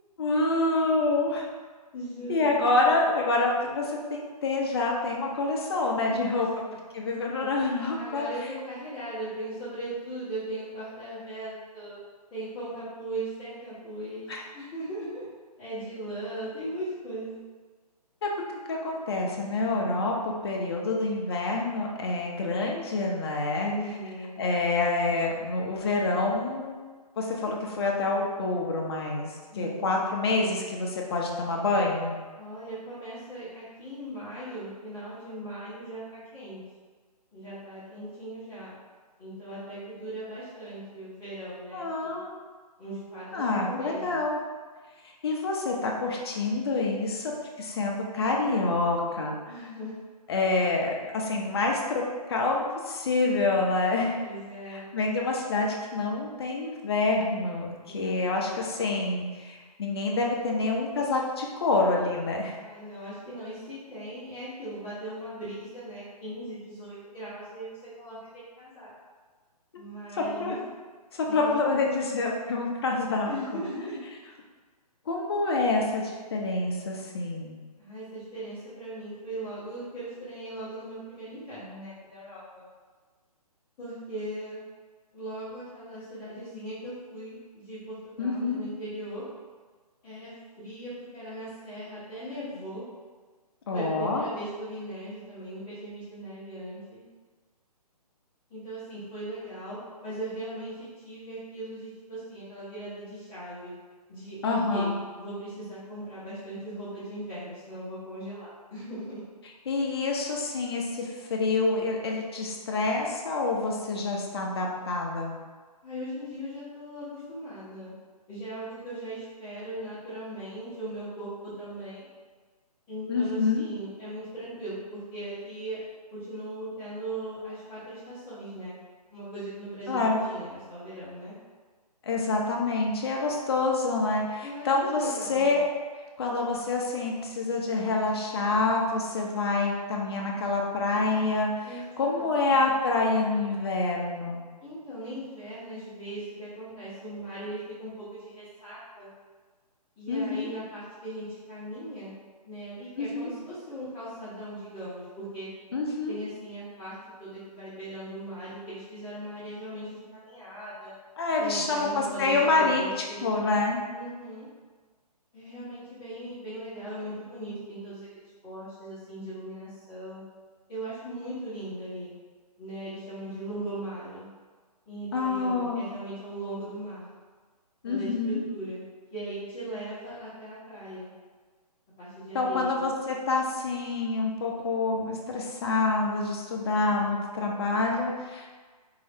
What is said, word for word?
Uau! E agora agora você tem que ter já tem uma coleção, né, de roupa, porque vivendo na Europa Agora eu tenho carregado, eu tenho sobretudo, eu tenho corta-vento, tenho com capuz, sem capuz, é de lã, tem um monte de coisa. É porque o que acontece, na Europa o período do inverno é grande, né, Uhum. eh, no o verão você falou que foi até outubro, mas que Sim. quatro meses que você pode tomar banho? Olha, começa aqui em maio, final de maio já tá quente, já tá quentinho já. Então até que dura bastante o verão, né, aqui, Ah. uns quatro, Ah, cinco meses. legal. E você tá curtindo isso? Porque sendo carioca, eh, assim, mais tropical impossível, né. Pois é. Vem de uma cidade que não tem inverno, que eu acho que, assim, ninguém deve ter nenhum casaco de couro ali, né. Ai não, acho que não. E se tem, é aquilo, bateu uma brisa, né, quinze, dezoito graus, aí você coloca aquele casaco. Só pra Mas só pra não poder dizer eu tenho um casaco. Como é essa diferença, assim? Ah, essa diferença pra mim foi logo que eu estranhei logo no meu primeiro inverno, né, aqui na Europa. Porque logo aquela cidadezinha que eu fui de Portugal, né, Uhum. no interior, era fria porque era na serra, até nevou. Foi a Ó. primeira vez que eu vi neve também, nunca tinha visto neve antes. Então, assim, foi legal, mas eu realmente tive aquilo de, tipo assim, aquela virada de chave, de: "Ok, Aham. vou precisar comprar bastante roupa de inverno, senão eu vou congelar". E isso, assim, esse frio, ele ele te estressa ou você já está adaptada? Ai, hoje em dia eu já tô acostumada. Já é algo que eu já espero naturalmente, o meu corpo também. Então, Uhum. assim, é muito tranquilo, porque aqui continuo tendo as quatro estações, né. Uma coisa que no Brasil não Claro. tinha, era só verão, né. Exatamente, é gostoso, né. Eu acho Então muito você, legal. quando você, assim, precisa de relaxar, você vai caminhar naquela praia. Como é Exato. a praia no inverno? Então, no inverno, às vezes, o que acontece, o mar ele fica um pouco de ressaca, e aí Uhum, na parte que a gente caminha, né, ali, que é como uhum, se fosse um calçadão, digamos, porque uhum. tem, assim, a parte toda que vai beirando o mar e que eles fizeram uma área realmente de caminhada, É, eles tem até chamam uma zona passeio de marítimo, bote. né. Uhum. É realmente bem bem legal, é muito bonito, tem todos aqueles postes, assim, de iluminação. Eu acho muito lindo ali, né, eles chamam de lungomare. Então, é Oh. realmente ao longo do mar, toda a Uhum. estrutura, que aí te leva até a praia, a parte de Então areia quando toda. você tá, assim, um pouco estressado de estudar, muito trabalho,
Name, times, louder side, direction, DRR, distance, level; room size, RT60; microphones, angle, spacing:
voice 1, 0.2-1.4 2.3-6.5 6.9-8.3 14.3-14.4 18.2-23.7 24.4-26.8 27.2-32.1 41.7-42.4 43.3-44.4 45.2-47.3 47.6-49.4 50.3-52.0 52.3-54.2 54.7-62.6 70.2-70.6 71.1-73.6 75.1-77.6 88.2-88.6 93.7-94.2 104.4-104.9 109.7-115.3 123.1-123.6 129.9-130.2 132.0-135.6 136.2-144.4 150.1-150.5 153.0-153.3 155.7-156.1 161.2-162.8 163.2-163.8 175.1-175.9 177.8-178.4 182.3-188.5, left 3 dB, 40° left, -1 dB, 0.7 m, -27 dB
voice 2, 1.9-2.6 6.1-6.8 7.3-7.5 8.0-12.0 12.3-14.3 14.5-15.2 15.6-17.4 23.6-24.4 29.5-29.9 32.4-36.6 37.3-38.7 39.2-42.2 42.8-44.2 49.5-49.9 54.2-54.9 57.9-58.4 62.5-68.9 69.8-70.6 71.3-71.9 73.3-74.1 77.8-82.6 83.8-84.6 85.1-89.2 90.0-90.3 90.6-92.8 93.7-97.0 98.5-103.7 104.1-109.2 115.8-117.9 118.3-122.1 122.9-125.8 126.1-128.7 129.1-131.3 134.4-135.6 141.6-142.5 144.6-149.1 150.0-152.1 152.4-155.5 156.1-160.9 161.4-163.2 163.9-164.5 165.3-170.2 170.7-172.1 172.6-174.3 174.9-177.1 177.8-178.8 179.1-181.1 182.0-182.8, right 1 dB, 15° left, -15 dB, 1.1 m, -39 dB
4.6 x 2.7 x 3.5 m, 1.4 s
hypercardioid pair, 165°, 20 cm